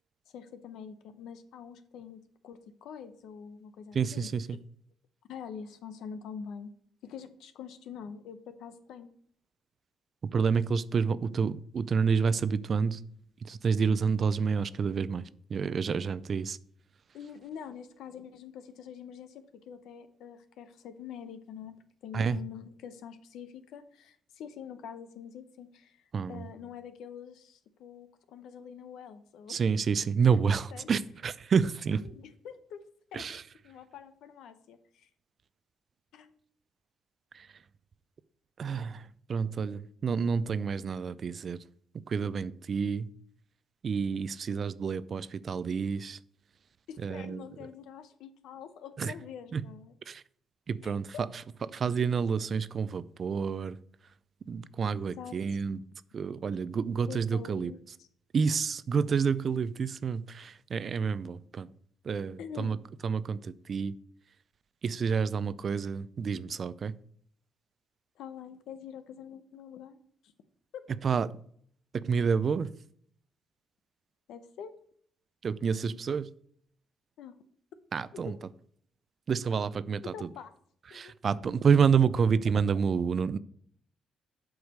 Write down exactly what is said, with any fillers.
sem receita médica, mas há uns que têm tipo corticoides ou uma coisa Sim, sim, assim. sim, sim. Ai, olha, isso funciona tão bem. Ficas descongestionado. Eu, por acaso, tenho. O problema é que eles depois vão, o, teu, o teu nariz vai se habituando e tu tens de ir usando doses maiores cada vez mais. Eu, eu já, já notei isso. N- Não, neste caso é mesmo para situações de emergência, porque aquilo até eh, requer receita médica, não é? Porque tem Ah, é? uma medicação específica. Sim, sim, no caso assim, mas sim. Ah. Eh, não é daqueles tipo que tu compras ali na Wells. Ou... Sim, sim, sim. Na Wells. Sim. Uma para a farmácia. Pronto, olha, não, não tenho mais nada a dizer. Cuida bem de ti e, e se precisares de boleia para o hospital diz. Espero não ter de ir ao hospital outra vez, não é? E pronto, fa fa faz inalações com vapor, com água Exato. quente, que- olha, go- gotas de eucalipto. Isso, gotas de eucalipto, isso mesmo. É, é mesmo bom. Pronto. Eh, toma, toma conta de ti e se precisares de alguma coisa, diz-me só, ok? Tá bem, queres ir ao casamento no meu lugar? Epá, a comida é boa? Deve ser. Eu conheço as pessoas? Não. Ah, então tá. Deixa-te lá para comentar Não tudo. passo. Pá, depois manda-me o convite e manda-me o, o,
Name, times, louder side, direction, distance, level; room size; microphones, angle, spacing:
voice 1, 0.3-4.3 5.3-6.7 7.0-9.1 17.1-29.6 30.4-30.9 32.0-32.8 33.1-33.3 33.6-35.1 36.1-36.3 46.9-50.0 50.8-51.2 54.9-55.6 57.1-58.1 62.4-62.7 68.2-70.0 70.7-70.8 74.3-74.7 77.2-77.4 78.1-78.3 80.1-80.5 80.9-81.1, left 7 dB, 85° left, 0.8 m, -45 dB
voice 2, 3.9-4.4 10.3-13.0 13.5-15.2 15.5-16.6 22.1-22.4 26.1-26.4 29.5-32.0 33.1-33.4 38.6-39.0 39.3-41.6 42.1-43.1 43.8-46.2 47.0-47.4 49.0-49.1 49.5-49.6 50.1-50.2 50.7-51.1 51.7-53.7 54.5-55.8 56.1-57.7 58.3-61.7 62.1-62.8 63.0-64.0 64.8-66.9 71.0-71.3 71.9-72.7 75.4-76.3 77.9-78.3 79.3-80.0 80.9-83.4, right 6 dB, 50° right, 0.4 m, -28 dB
8.1 x 4.8 x 6.5 m
cardioid pair, 90°, 0 cm